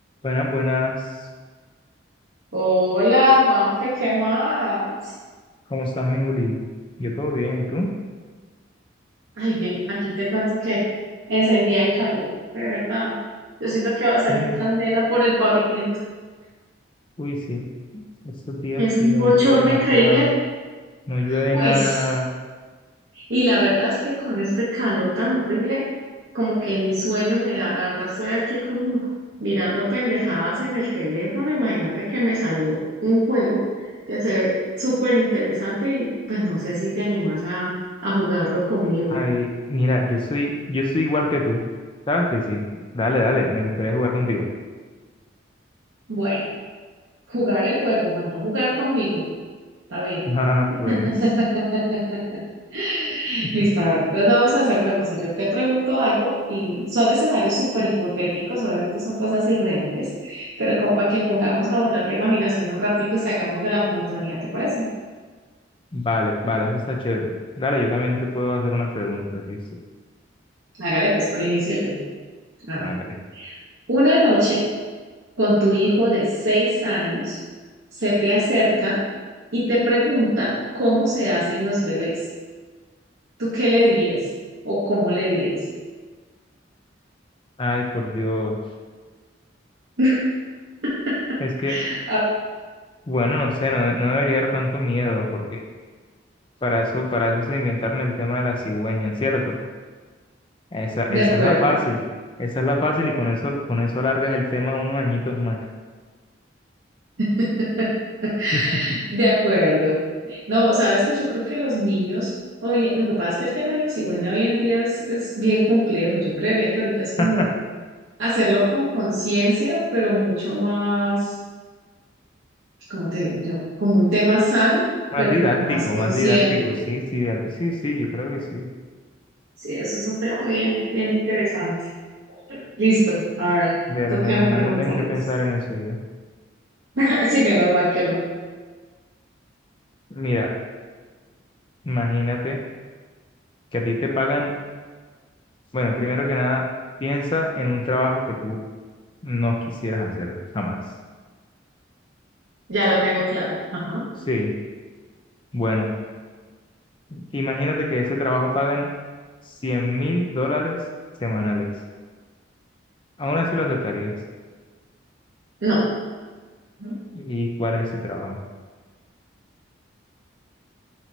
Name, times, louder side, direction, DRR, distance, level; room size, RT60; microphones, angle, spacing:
voice 1, 0.2-1.0 5.7-6.6 7.0-7.9 14.3-14.6 17.2-17.7 17.9-20.3 21.1-22.3 39.1-41.6 42.1-42.6 42.9-44.4 50.2-51.1 65.9-67.3 67.6-69.8 72.8-73.1 87.6-88.6 91.4-91.8 93.1-95.6 96.6-99.6 100.7-102.0 102.4-105.6 108.5-108.6 117.2-117.5 125.1-128.7 133.9-136.0 140.1-140.5 141.8-142.6 143.7-144.5 145.7-146.6 147.0-148.6 149.2-149.6 149.8-150.8 154.3-154.5 155.5-155.9 157.1-158.9 159.6-160.8 161.2-161.7 163.2-164.1 167.1-168.4, left 2 dB, 25° left, 1 dB, 0.5 m, -24 dB
voice 2, 2.5-5.1 9.4-10.9 11.3-12.3 12.5-13.1 13.6-15.9 18.8-20.3 21.2-22.0 23.1-25.8 26.3-29.1 29.4-33.7 34.1-37.7 38.0-39.2 46.1-46.4 47.3-49.2 49.9-50.3 50.7-52.4 52.7-64.8 70.8-72.0 72.6-72.9 73.3-73.5 73.9-74.7 75.4-77.4 78.0-79.0 79.5-82.1 83.4-84.2 84.6-85.6 90.0-90.2 90.8-91.4 91.6-92.3 101.1-101.8 107.2-107.9 108.2-110.0 110.2-112.3 112.6-117.5 118.2-121.3 122.9-124.9 125.2-126.7 129.6-131.7 132.5-133.8 134.1-135.0 136.9-138.2 152.7-154.0 165.6-165.8 166.8-166.9, equal, 85° right, -9 dB, 1.0 m, -21 dB
4.4 x 2.7 x 4.4 m, 1.4 s
head